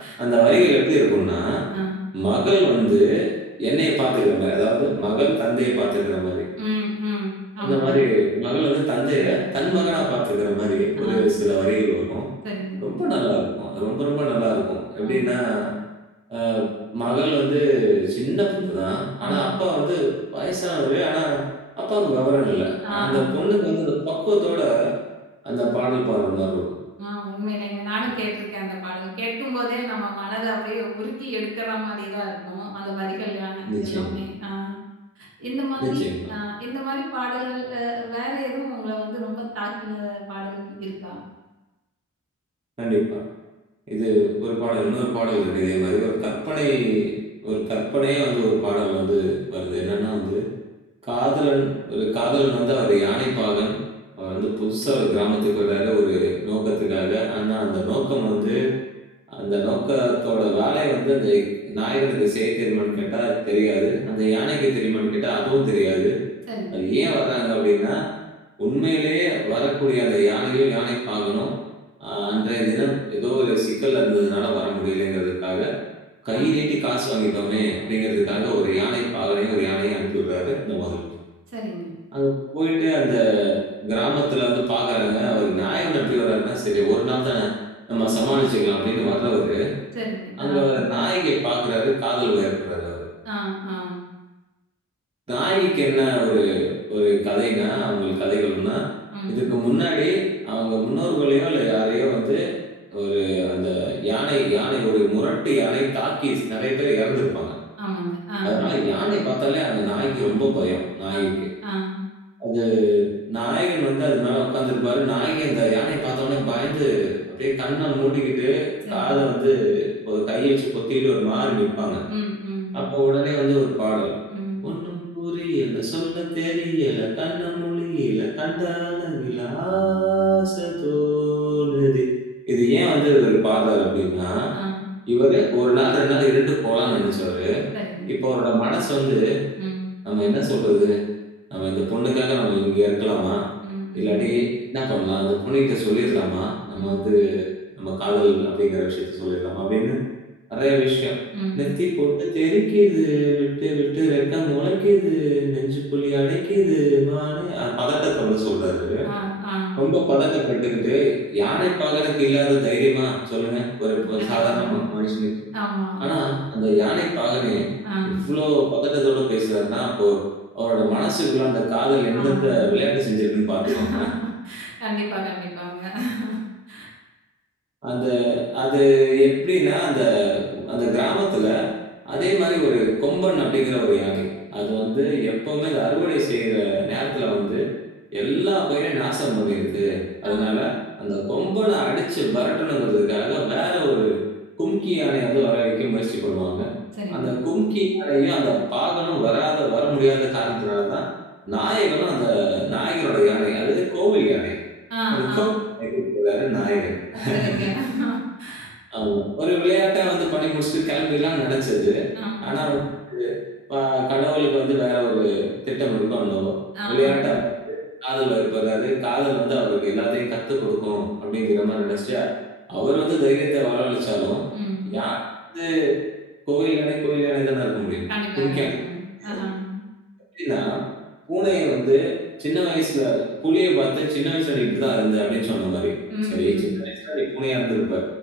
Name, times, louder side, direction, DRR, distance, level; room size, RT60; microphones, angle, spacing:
voice 1, 0.2-1.6 2.1-3.3 3.6-6.5 7.6-12.3 12.8-15.7 16.3-21.5 21.8-24.9 25.4-26.7 33.6-34.2 35.8-36.3 42.8-43.2 43.9-50.5 51.1-53.8 54.2-58.8 59.3-66.2 66.7-68.1 68.6-71.6 72.0-75.7 76.2-81.0 82.1-87.5 87.9-89.8 90.4-93.1 95.3-98.9 99.3-102.5 102.9-107.5 108.4-111.5 112.4-122.0 122.7-124.1 124.6-132.1 132.5-134.5 135.1-137.7 138.1-139.5 140.1-141.0 141.5-143.5 143.9-147.5 147.8-150.0 150.5-151.1 151.5-159.1 159.8-165.5 166.0-167.7 168.0-170.2 170.5-174.1 177.8-181.7 182.0-187.7 188.1-190.7 191.0-194.2 194.6-196.7 197.1-201.1 201.5-204.5 205.1-205.5 205.8-207.7 208.9-212.1 212.4-212.8 213.1-213.4 213.7-216.6 216.9-217.7 218.0-222.3 222.7-224.5 224.9-225.2 225.5-226.0 226.5-228.0 228.4-228.7 229.3-229.4 230.4-230.9 231.3-236.0 236.3-238.0, right 1 dB, 25° right, -6 dB, 0.7 m, -21 dB
voice 2, 6.6-8.0 9.2-10.0 11.0-11.4 12.4-12.8 15.0-15.3 19.2-19.7 22.8-23.4 27.0-34.8 35.2-41.2 66.5-66.9 76.3-76.6 81.5-81.9 88.3-88.6 89.9-90.9 93.2-94.0 99.1-99.4 107.8-108.7 111.1-112.0 118.8-119.2 122.1-122.8 124.3-124.7 134.5-134.9 137.7-138.1 139.6-139.9 143.6-144.2 146.7-147.0 151.3-151.7 159.0-159.9 164.0-164.7 165.5-166.0 167.8-168.3 172.1-172.6 173.6-176.9 190.2-190.7 197.0-197.3 204.9-205.6 207.1-208.7 212.1-212.6 216.7-217.4 224.5-224.9 228.1-229.8 236.1-236.8, right 1 dB, 65° right, -3 dB, 0.8 m, -29 dB
4.7 x 2.4 x 2.7 m, 1.1 s
head